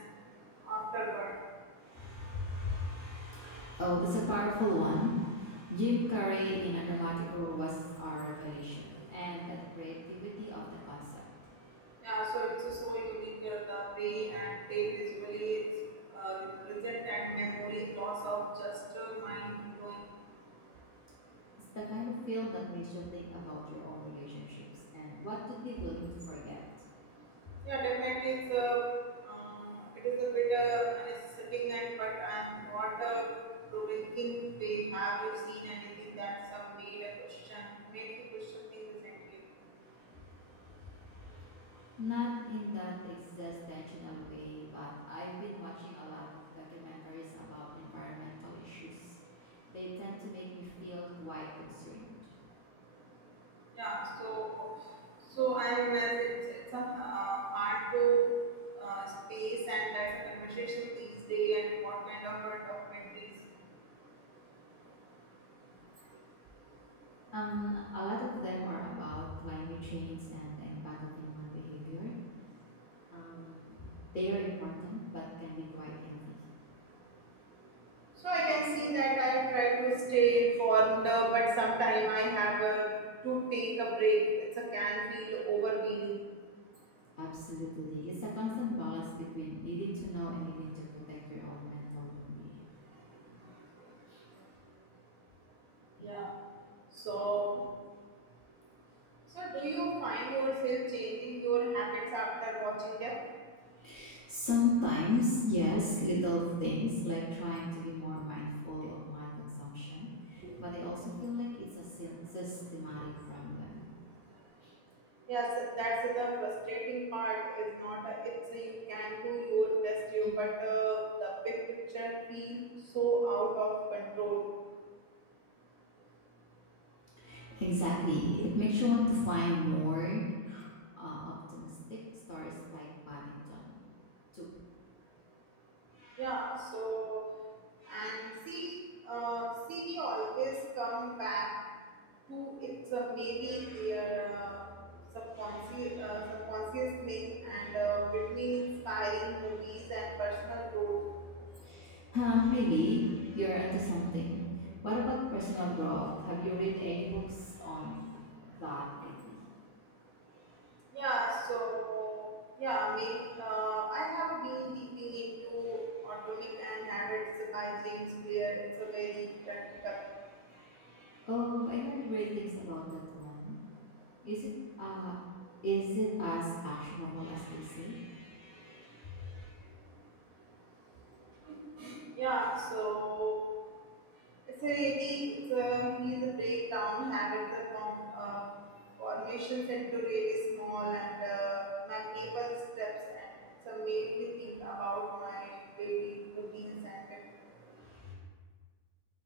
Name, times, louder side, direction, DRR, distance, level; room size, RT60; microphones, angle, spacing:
voice 1, 0.7-1.3 12.0-15.6 16.1-19.9 27.7-28.8 29.3-29.8 30.0-31.1 31.5-33.3 33.7-37.1 37.5-37.6 37.9-38.0 38.3-38.4 38.7-39.0 53.8-54.6 55.4-58.3 58.8-59.0 59.3-63.0 78.2-82.9 83.2-84.2 84.6-86.1 96.0-96.3 97.1-97.6 99.4-103.1 115.3-122.6 122.9-124.4 136.2-137.2 137.9-138.7 139.1-141.5 142.3-144.6 145.1-151.0 160.9-162.2 162.6-164.7 165.0-167.2 167.5-169.6 169.8-170.0 181.8-183.4 184.6-188.4 189.0-193.3 193.7-195.5 195.8-197.0, right 3 dB, 65° right, -3 dB, 0.7 m, -34 dB
voice 2, 1.9-11.0 21.7-24.6 24.9-26.6 41.3-41.7 42.0-49.0 49.7-52.1 67.3-72.1 73.1-76.4 87.2-90.8 91.3-92.5 94.1-94.2 103.8-113.8 127.2-130.7 131.0-131.7 132.3-133.8 134.3-134.5 136.0-136.2 137.8-138.1 143.5-143.9 145.4-145.9 151.6-154.4 154.8-158.1 158.5-159.4 170.5-173.6 174.2-174.5 174.8-175.1 175.6-179.5 198.0-198.1, left 1 dB, 60° left, -7 dB, 0.5 m, -36 dB
Ambient Sound, 143.2-154.8, left 2 dB, 85° left, 1.2 m, -53 dB
3.9 x 2.3 x 3.7 m, 1.5 s
omnidirectional pair, 1.5 m